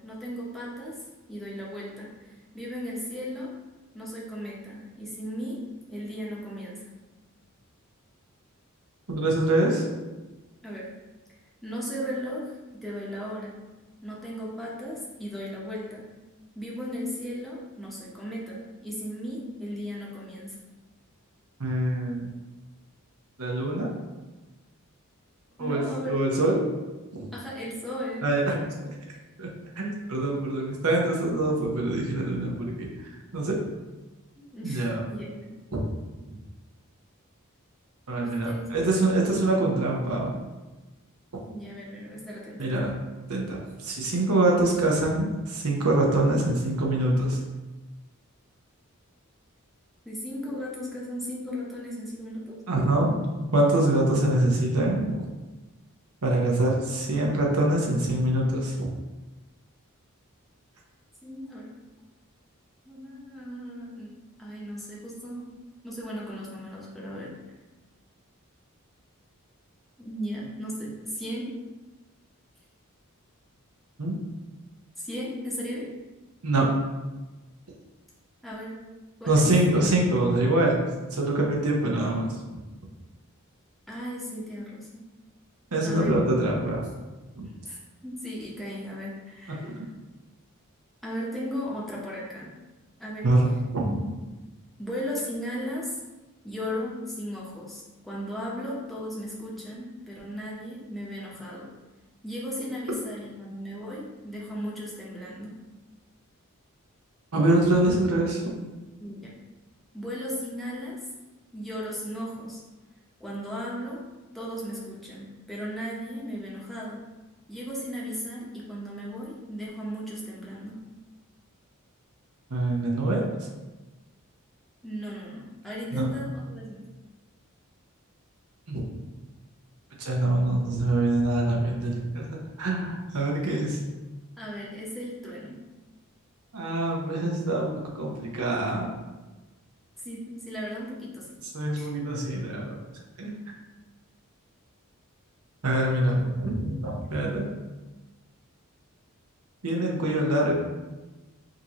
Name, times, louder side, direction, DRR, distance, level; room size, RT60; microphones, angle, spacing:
voice 1, 0.0-3.5 3.9-5.6 5.9-6.8 10.6-10.9 11.6-13.6 14.0-16.1 16.5-20.6 25.6-26.1 27.3-28.3 34.4-35.6 35.9-36.0 38.1-39.1 41.4-42.6 50.0-52.6 61.2-61.7 62.8-65.5 65.8-67.4 70.0-71.5 75.0-75.9 78.4-78.8 79.2-79.5 83.9-85.1 85.8-86.4 87.6-89.8 91.0-92.5 93.0-93.3 93.8-94.1 94.8-96.0 96.4-101.7 102.2-105.6 109.0-109.3 109.9-111.0 111.5-112.6 113.2-114.0 114.3-117.0 117.5-120.8 124.8-126.8 134.4-135.6 140.0-141.4 141.7-141.9 146.1-147.1, equal, ahead, -6 dB, 0.8 m, -36 dB
voice 2, 9.1-9.8 21.6-22.3 23.4-23.9 25.6-26.6 27.1-27.2 28.2-28.6 29.4-29.5 29.8-33.6 34.6-35.0 35.7-35.8 36.3-36.4 38.1-40.3 42.6-43.0 43.3-47.4 52.7-55.2 56.2-58.9 74.0-74.1 76.4-76.6 79.3-80.8 81.1-82.4 85.7-86.8 87.4-87.5 89.5-89.9 93.2-93.5 93.7-93.9 107.3-108.4 122.5-123.2 125.9-126.1 128.7-129.0 130.0-132.3 132.6-133.8 136.5-138.9 141.4-142.8 143.2-143.3 145.6-147.5 149.6-150.5, right 1 dB, 85° right, -1 dB, 0.9 m, -25 dB
5.2 x 2.7 x 3.0 m, 1.1 s
head